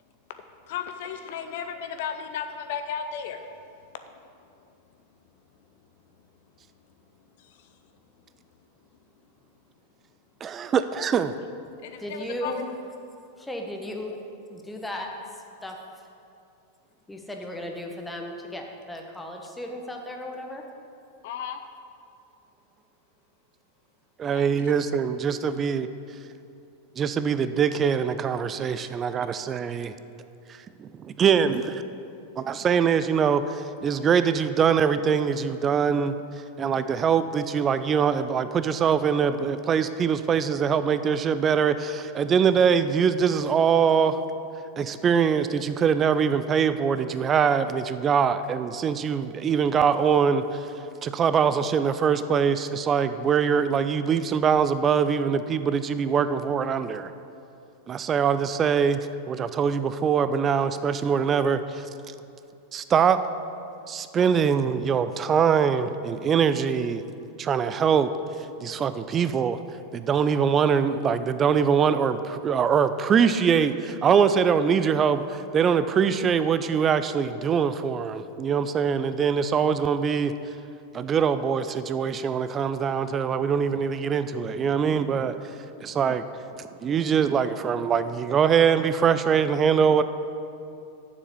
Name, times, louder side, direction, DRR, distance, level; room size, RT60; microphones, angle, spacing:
voice 1, 0.7-3.4 7.4-7.7 11.8-12.5 21.2-21.6 24.3-24.7, left 7 dB, 50° left, 8 dB, 0.5 m, -34 dB
voice 2, 10.4-11.4 24.2-25.9 27.0-29.9 30.5-31.9 32.4-36.1 36.6-44.2 44.8-50.7 51.0-57.1 57.9-59.0 59.3-61.9 62.7-63.2 63.9-67.0 67.4-68.1 68.6-69.6 69.9-80.3 80.9-85.5 85.8-86.2 86.8-90.0, right 7 dB, 25° right, 12 dB, 0.3 m, -23 dB
voice 3, 12.0-12.7 13.4-14.2 14.5-15.1 15.6-15.8 17.1-20.6, left 1 dB, 5° left, 2 dB, 1.0 m, -35 dB
7.1 x 6.8 x 7.2 m, 2.6 s
figure-of-eight pair, 90°, 0 cm